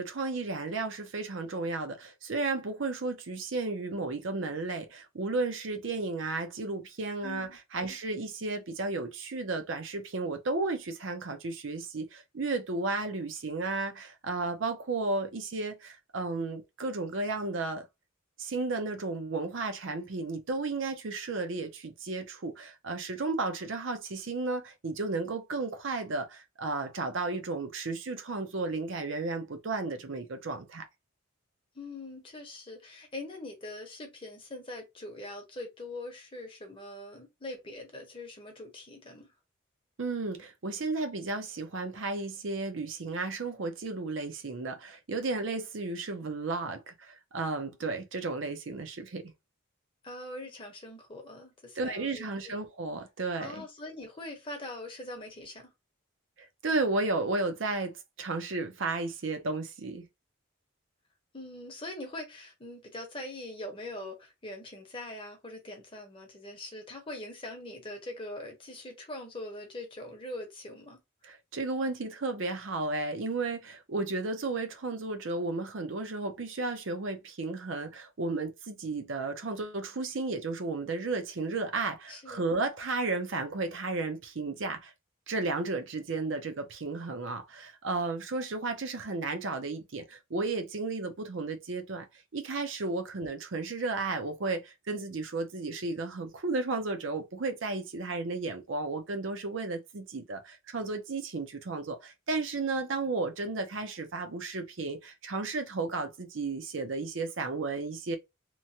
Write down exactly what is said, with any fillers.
创意燃料是非常重要的，虽然不会说局限于某一个门类，无论是电影啊、纪录片啊，还是一些比较有趣的短视频，我都会去参考去学习。阅读啊、旅行啊，呃，包括一些，嗯，各种各样的新的那种文化产品，你都应该去涉猎、去接触。呃，始终保持着好奇心呢，你就能够更快地，呃，找到一种持续创作、灵感源源不断的这么一个状态。嗯，确实。诶，那你的视频现在主要最多是什么类别的？就是什么主题的呢？嗯，我现在比较喜欢拍一些旅行啊、生活记录类型的，有点类似于是 Vlog，嗯，对，这种类型的视频。哦，日常生活，这对，日常些生活，哦，对。所以你会发到社交媒体上？对，我有我有在尝试发一些东西。嗯，所以你会，嗯，比较在意有没有人评价呀，或者点赞吗？这件事，它会影响你的这个继续创作的这种热情吗？这个问题特别好哎，因为我觉得作为创作者，我们很多时候必须要学会平衡我们自己的创作的初心，也就是我们的热情、热爱，是。和他人反馈、他人评价，这两者之间的这个平衡啊。呃，说实话，这是很难找的一点，我也经历了不同的阶段。一开始我可能纯是热爱，我会跟自己说自己是一个很酷的创作者，我不会在意其他人的眼光，我更多是为了自己的创作激情去创作。但是呢，当我真的开始发布视频，尝试投稿自己写的一些散文，一些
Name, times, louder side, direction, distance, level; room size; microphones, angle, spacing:
voice 1, 0.0-17.8 18.4-30.8 40.0-49.3 51.8-53.7 56.6-60.0 71.2-84.9 85.3-92.0 92.3-108.2, right 3 dB, 65° right, 0.6 m, -33 dB
voice 2, 7.2-8.0 31.7-39.3 50.0-52.5 53.4-55.7 61.3-71.0 82.1-82.4, left 1 dB, 25° left, 0.8 m, -42 dB
3.0 x 2.2 x 2.7 m
head